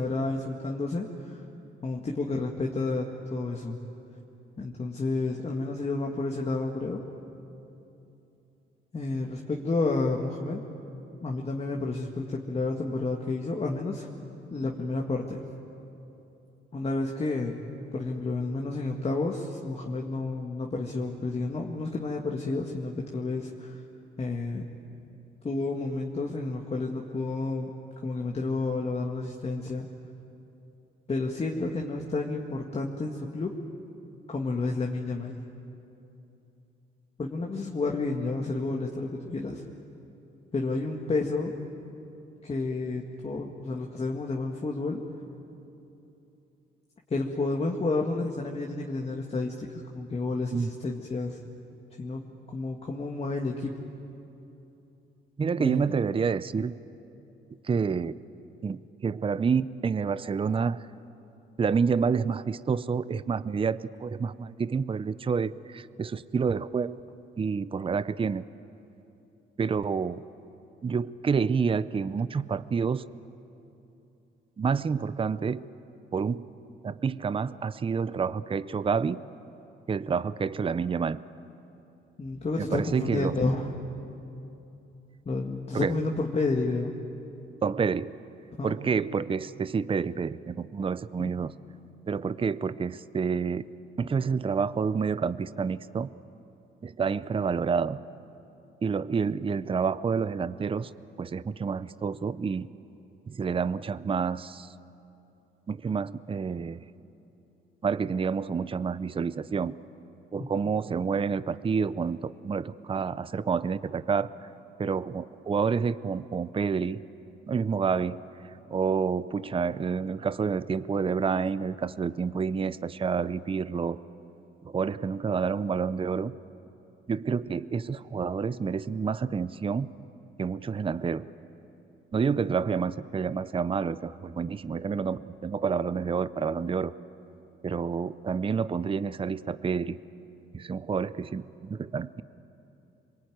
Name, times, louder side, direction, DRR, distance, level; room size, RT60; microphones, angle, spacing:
voice 1, 0.0-1.4 1.8-3.1 3.3-3.8 4.6-7.0 8.9-10.6 11.2-14.1 14.5-15.4 16.7-17.6 17.9-23.8 24.2-24.6 25.4-27.7 28.0-29.9 31.1-33.5 34.3-35.4 37.2-39.6 40.5-41.5 42.4-45.0 47.1-51.4 52.0-52.2 52.5-53.7 55.6-56.0 82.2-83.7 85.3-86.9 88.6-88.7 91.2-91.3, left 3 dB, 30° left, 0 dB, 2.0 m, -30 dB
voice 2, 55.4-56.8 57.6-58.2 58.6-60.9 61.6-67.0 67.4-68.4 69.6-70.2 70.8-73.1 74.6-75.6 76.1-76.5 76.8-79.2 79.9-81.2 82.6-83.4 85.7-86.0 87.6-88.2 88.6-91.5 92.1-93.7 94.0-96.1 96.8-98.0 98.8-100.9 101.2-102.7 103.3-104.7 105.7-106.9 107.8-109.8 110.3-114.5 114.8-117.0 117.5-124.0 124.6-126.3 127.1-129.9 130.4-131.3 132.1-136.9 137.6-140.0 140.5-142.2, right 5 dB, 25° right, 16 dB, 0.6 m, -28 dB
27.0 x 23.0 x 9.4 m, 2.9 s
cardioid pair, 90°, 20 cm